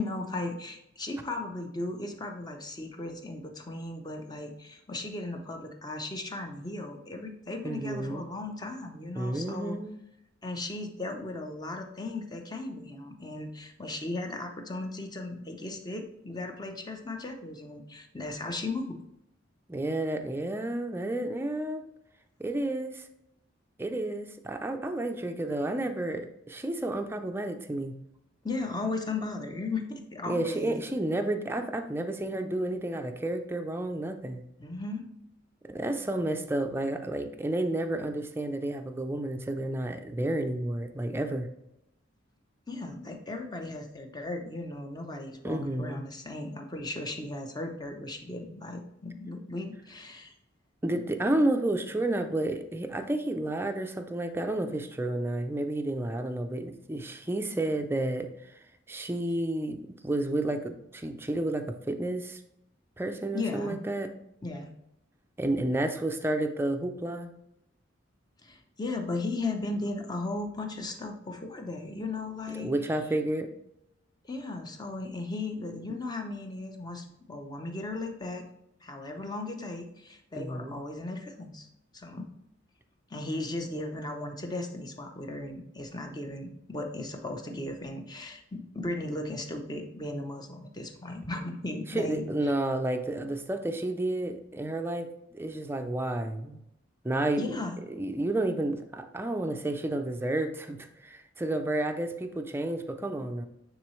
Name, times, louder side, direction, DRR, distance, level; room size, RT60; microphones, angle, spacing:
voice 1, 0.0-9.8 10.4-19.0 28.4-30.7 34.6-35.1 42.7-50.3 63.3-63.8 64.4-64.7 68.4-72.7 74.3-78.4 78.8-81.7 81.9-82.3 83.1-92.5 97.4-97.7, left 2 dB, 20° left, 3 dB, 0.7 m, -36 dB
voice 2, 7.6-8.2 9.1-10.0 19.7-21.8 22.4-23.1 23.8-27.9 30.3-34.4 35.7-41.5 45.4-46.1 50.8-58.3 58.9-62.4 63.0-64.1 65.4-67.3 72.5-73.5 80.3-80.8 91.9-96.6 97.0-103.5, right 1 dB, 10° right, 6 dB, 0.4 m, -31 dB
9.1 x 3.7 x 3.1 m, 0.80 s
head